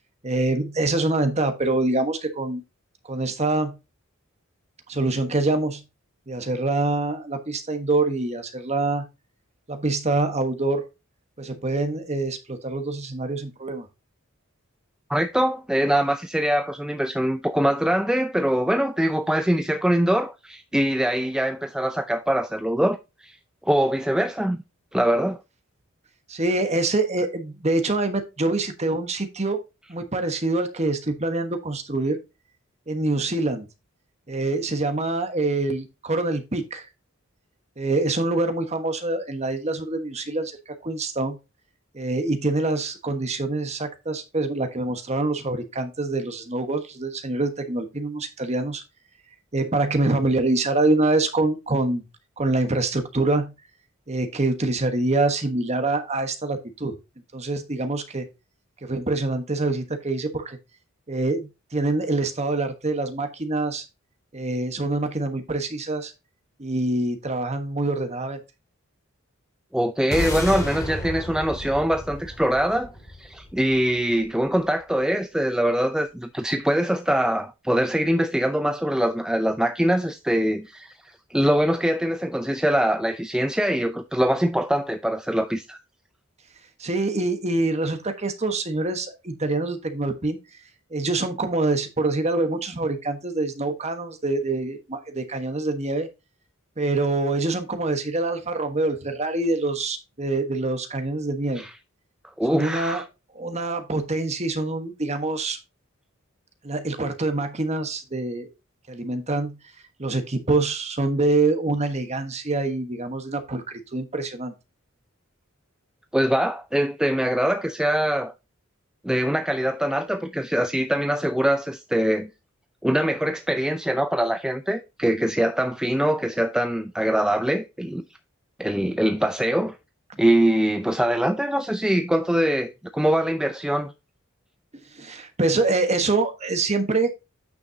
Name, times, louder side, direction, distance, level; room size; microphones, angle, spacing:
voice 1, 0.2-2.6 3.0-3.7 4.9-5.8 6.3-9.1 9.7-10.8 11.4-13.9 26.3-29.6 29.9-32.2 32.9-33.7 34.3-36.9 37.8-41.4 41.9-48.8 49.5-52.0 52.4-53.5 54.1-56.9 57.3-58.2 58.8-60.6 61.1-63.8 64.3-66.1 66.6-68.4 86.8-90.4 90.9-96.1 96.8-101.6 102.5-103.0 103.3-105.6 106.6-108.5 108.9-109.6 110.0-114.5 134.9-137.1, right 2 dB, 30° right, 1.3 m, -25 dB
voice 2, 15.1-23.4 23.7-24.6 24.9-25.4 69.7-72.9 73.2-85.8 101.6-101.7 102.4-103.0 116.1-118.3 119.0-122.3 122.8-128.0 128.6-129.8 130.2-133.9, equal, 5° right, 0.4 m, -23 dB
sound 1, 70.1-74.6, left 1 dB, 15° left, 2.9 m, -32 dB
9.2 x 6.3 x 2.8 m
head